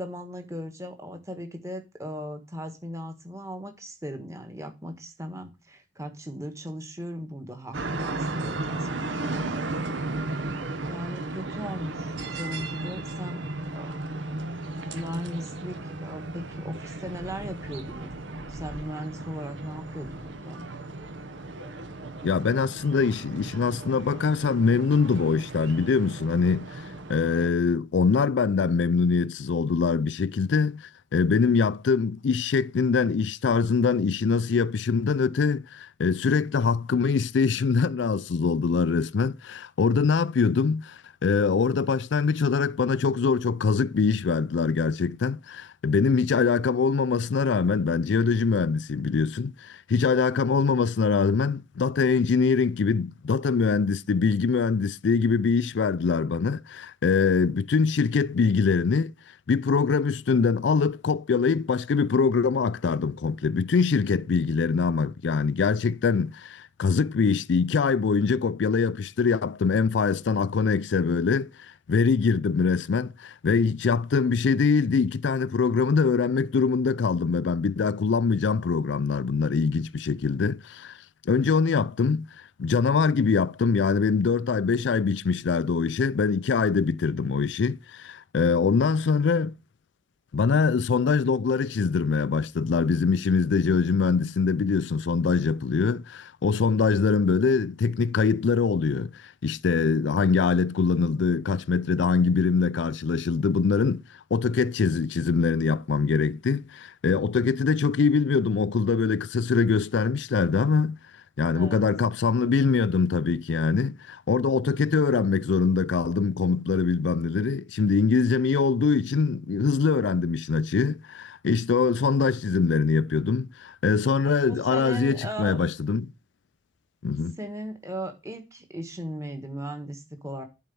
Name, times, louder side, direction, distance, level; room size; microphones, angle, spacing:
voice 1, 0.0-9.9 10.2-13.5 13.7-14.0 14.9-20.7 111.5-111.9 124.4-125.6 127.4-130.4, equal, 15° right, 1.5 m, -38 dB
sound 1, 7.7-27.5, right 2 dB, 80° right, 1.2 m, -35 dB
voice 2, 22.2-59.1 59.5-71.5 71.9-81.0 81.3-82.3 82.6-89.5 90.3-104.0 104.3-111.0 111.4-126.1 127.0-127.4, left 5 dB, 75° left, 0.4 m, -23 dB
11.0 x 4.4 x 6.9 m
head